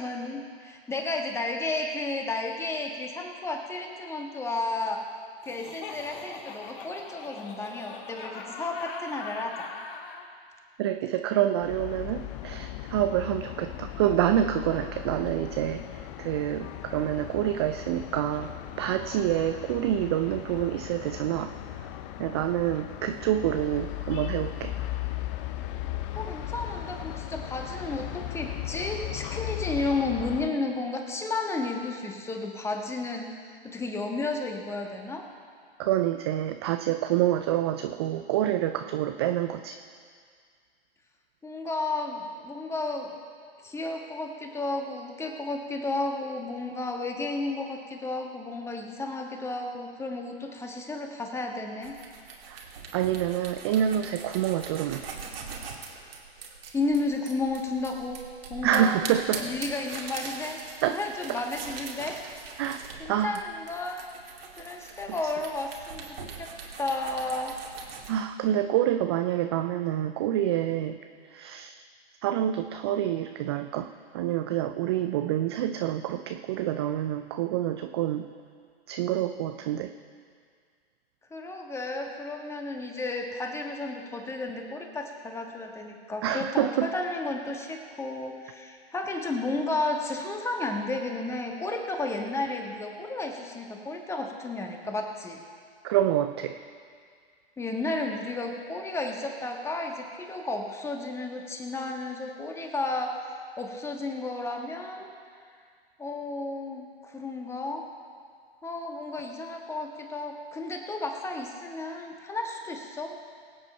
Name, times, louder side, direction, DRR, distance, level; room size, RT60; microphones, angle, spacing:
voice 1, 0.0-5.0 5.4-9.7 26.1-33.3 33.6-35.3 41.4-43.2 43.6-52.0 56.7-58.2 58.5-58.9 59.4-60.6 60.9-62.2 63.0-64.1 64.6-66.5 66.8-67.6 81.3-95.4 97.6-105.1 106.0-107.9 108.6-113.2, left 2 dB, 10° left, 2 dB, 1.4 m, -32 dB
Laughter, 5.4-10.3, left 5 dB, 55° left, 2.3 m, -41 dB
voice 2, 10.8-18.5 18.8-21.5 22.2-24.7 35.8-39.8 52.5-52.6 52.9-55.2 58.6-59.4 60.8-61.0 62.6-63.4 68.1-71.0 71.3-71.8 72.2-73.9 74.1-78.3 78.9-79.9 86.2-86.9 95.8-96.6, right 11 dB, 25° right, 8 dB, 0.4 m, -27 dB
sound 1, 11.6-30.5, left 14 dB, 30° left, 0.6 m, -37 dB
sound 2, 51.8-68.1, right 5 dB, 65° right, 2.4 m, -42 dB
23.5 x 8.1 x 4.4 m, 2.1 s
hypercardioid pair, 120°, 32 cm